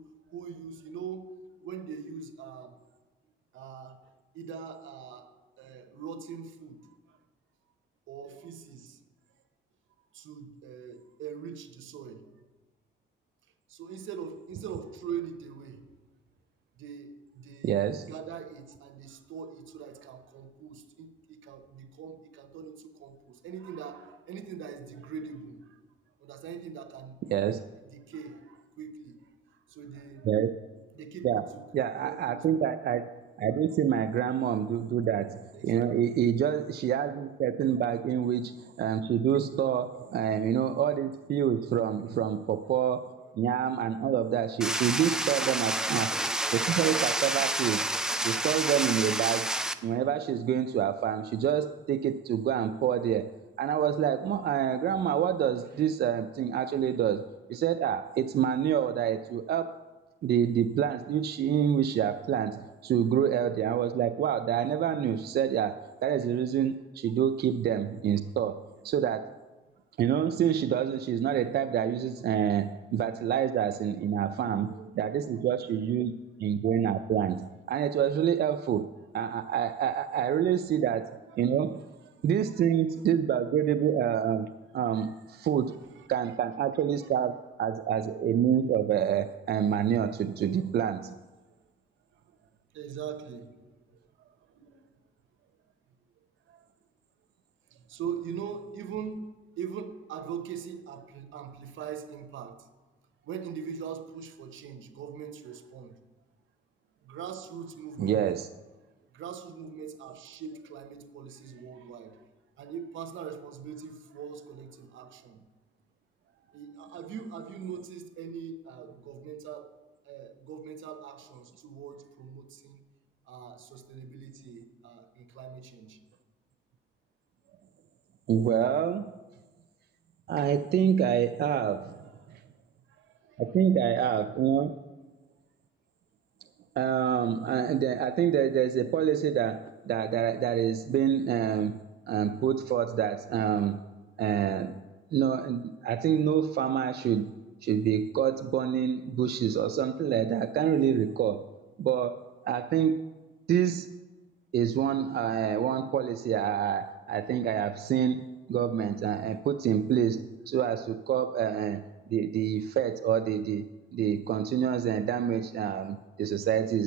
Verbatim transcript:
who use, you know, when they use uh, uh, either uh, uh, rotten food or feces to uh, enrich the soil. So instead of instead of throwing it away, they they Yes. gather it and they store it so that it can compost. It, it can become it can turn into compost. Anything that anything that is degradable, or that's anything that can Yes. decay quickly. So they Yes. they keep Yeah. it to Yeah. I, I uh, think I, to I I do see my grandmom do, do that. You know, exactly. it, it just she has this certain bag in which um she do store um you know all these peels from from pawpaw, yam and all of that. She she do store them as snacks, especially cassava peels. She stores them in a bag. Whenever she's going to her farm, she just take it to go and pour there. And I was like, "Mo- uh, Grandma, what does this um, thing actually does?" She said, "Ah, it's manure that it will help the the plants which she in which she have plant to grow healthy." I was like, wow, that I never knew. She said, yeah, that is the reason she do keep them in store, so that you know, since she doesn't, she's not a type that uses uh, fertilizers in in her farm, that this is what she used in growing her plant, and it was really helpful. I i i, I I really see that, you know, these things, this biodegradable uh, um, um food can can actually serve as as a means of uh, uh, manure to to the plant. Exactly. So you know, even even advocacy ampli- amplifies impact. When individuals push for change, governments respond. Grassroots movements Yes. grassroots movements have shaped climate policies worldwide, and if personal responsibility fuels collective action. Eh, Have you have you noticed any uh, governmental uh, governmental actions towards promoting uh, sustainability uh, in climate change? Well, I think I have. I think I have. You know, um and then I think that there's a policy that that that, that is being um, um put forth that um uh, no, I think no farmer should should be caught burning bushes or something like that. I can't really recall, but I think this is one uh, one policy I, I I think I have seen government uh, uh, put in place so as to curb uh, uh, the the effect or the the the continuous uh, damage um, the society is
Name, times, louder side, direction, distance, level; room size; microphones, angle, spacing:
voice 1, 0.0-1.3 1.6-2.8 3.5-7.2 8.1-9.0 10.1-12.3 13.7-15.9 16.8-17.8 18.1-25.8 26.2-27.6 27.9-30.3 30.9-31.6 32.0-32.5 35.5-36.1 39.6-39.7 42.4-42.5 46.2-46.8 62.5-62.6 72.7-72.8 74.6-75.1 79.4-79.5 79.8-80.2 81.3-81.5 82.0-82.2 82.5-82.6 85.0-85.1 85.3-85.5 85.8-86.1 92.1-92.5 92.7-93.8 94.2-94.9 96.5-96.7 97.7-99.3 99.6-102.7 103.2-106.0 107.0-108.2 109.1-112.3 112.6-115.4 116.3-119.7 120.0-122.8 123.3-126.0 127.5-127.6 132.2-132.4 132.9-133.4, right 7 dB, 75° right, 1.0 m, -42 dB
voice 2, 17.6-18.1 27.3-27.6 30.2-30.6 31.2-31.4 31.7-33.1 33.4-46.2 46.5-47.8 48.2-49.5 49.8-59.8 60.2-69.3 70.0-78.9 79.1-81.8 82.2-85.8 86.1-91.1 108.0-108.5 128.3-129.1 130.3-132.0 132.3-132.4 133.4-134.8 136.8-141.8 142.1-143.8 144.2-144.8 145.1-147.3 147.6-151.4 151.8-153.0 153.5-153.9 154.5-161.8 162.1-163.7 163.9-166.8, right 9 dB, 55° right, 0.4 m, -27 dB
sound 1, 44.6-49.7, right 1 dB, 5° right, 0.5 m, -29 dB
9.1 x 6.4 x 7.1 m
cardioid pair, 90°, 20 cm